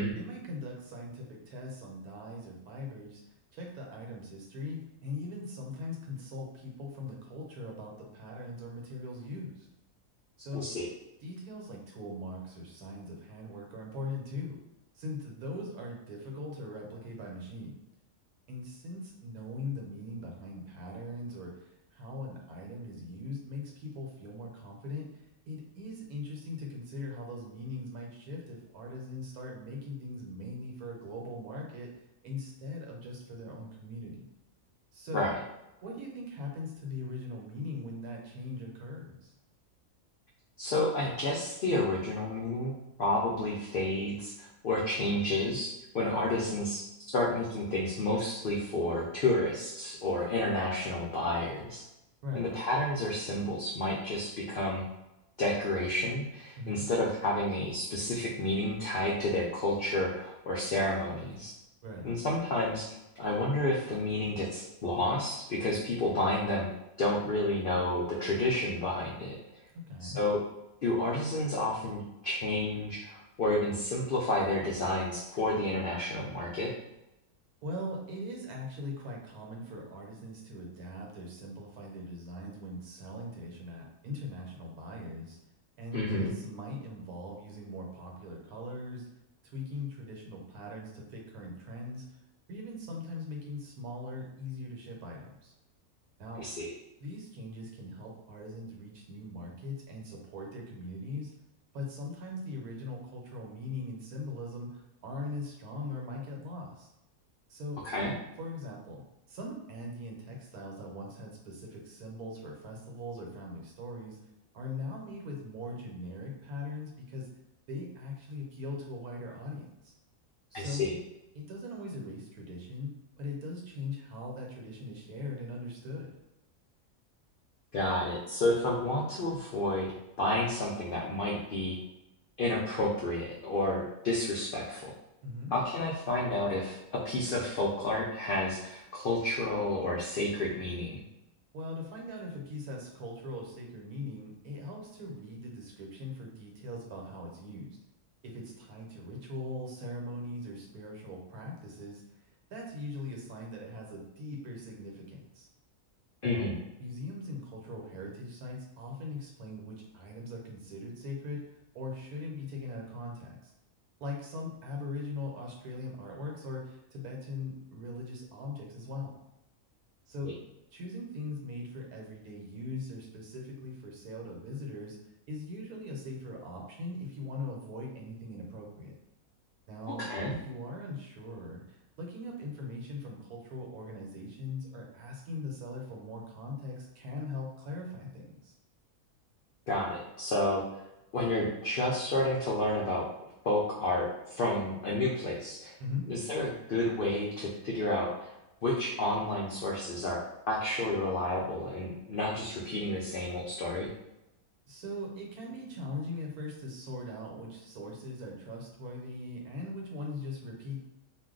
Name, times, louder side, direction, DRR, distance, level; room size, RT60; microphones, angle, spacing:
voice 1, 0.2-3.2 3.5-9.7 10.4-10.7 11.2-14.6 14.9-17.8 18.5-25.1 25.5-31.9 32.2-34.2 34.9-35.2 35.8-39.3 52.2-52.5 56.6-56.8 61.8-62.1 69.7-70.2 77.6-85.4 85.8-89.1 89.4-92.0 92.5-95.5 96.2-96.4 97.0-101.3 101.7-106.9 107.5-107.8 108.4-109.0 109.3-114.2 114.5-117.3 117.7-119.9 120.5-120.8 121.3-122.9 123.2-126.1 135.2-135.5 141.5-147.8 148.2-155.5 156.2-156.5 156.8-161.4 161.7-163.5 164.0-169.2 170.1-170.3 170.7-175.0 175.3-178.9 179.7-188.5 195.8-196.1 204.7-210.9, left 2 dB, 90° right, 0 dB, 1.2 m, -40 dB
voice 2, 10.5-10.9 35.1-35.4 40.6-42.7 43.0-51.8 52.3-54.8 55.4-61.6 62.0-66.7 67.0-69.4 70.0-70.4 70.8-76.7 85.9-86.3 96.4-96.7 107.8-108.1 120.5-121.0 127.7-131.8 132.4-134.9 135.5-141.0 156.2-156.5 170.2-170.3 179.9-180.3 189.7-190.6 191.1-193.1 193.4-194.1 194.4-195.8 196.1-198.3 198.6-203.9, left 1 dB, 85° left, -3 dB, 0.4 m, -30 dB
2.5 x 2.1 x 3.6 m, 0.91 s
omnidirectional pair, 1.5 m